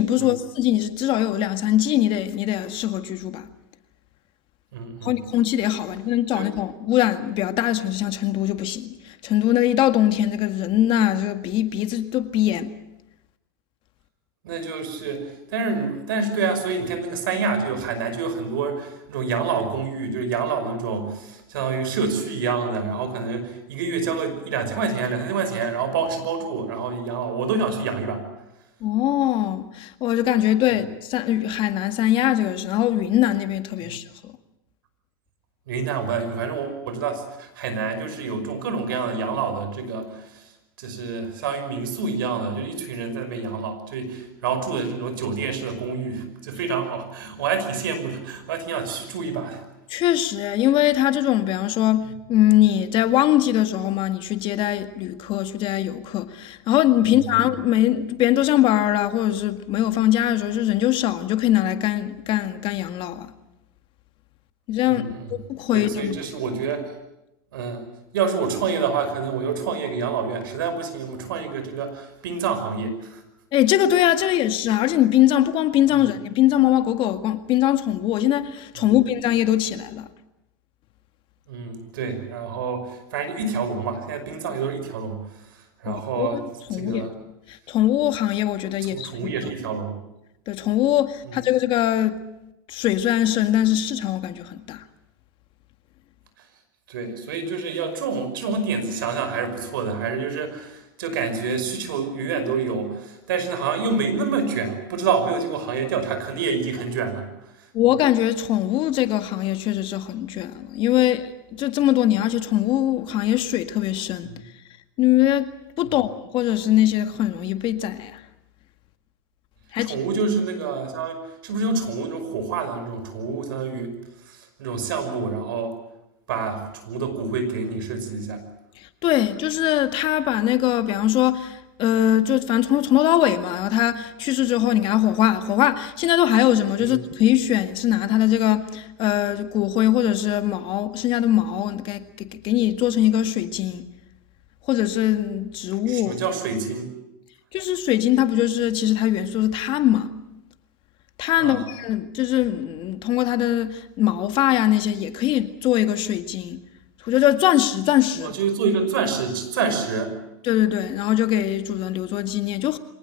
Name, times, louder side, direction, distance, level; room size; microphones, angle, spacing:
voice 1, 0.0-3.5 5.0-12.7 28.8-34.3 49.9-63.3 64.7-65.0 65.3-66.2 73.5-80.1 85.9-87.1 87.5-89.5 90.5-92.2 92.7-94.8 107.7-114.3 115.0-118.2 119.7-119.9 128.8-143.9 144.7-146.2 147.5-150.1 151.2-156.6 157.0-158.3 160.4-162.8, left 13 dB, 50° left, 1.9 m, -22 dB
voice 2, 4.7-5.2 6.3-6.5 14.4-28.3 33.8-34.0 35.7-40.4 40.8-49.6 57.1-57.5 64.9-65.3 65.7-66.9 67.5-67.8 68.1-73.2 75.9-76.1 78.8-79.0 81.5-85.2 85.8-86.4 86.7-87.1 88.8-90.0 91.3-91.5 96.9-107.3 114.3-114.5 115.8-116.0 119.8-123.9 124.3-125.8 126.3-128.4 136.8-137.1 145.9-146.9 151.4-151.7 158.2-160.2, right 5 dB, 80° right, 5.6 m, -27 dB
25.0 x 18.5 x 9.1 m
hypercardioid pair, 105°, 11 cm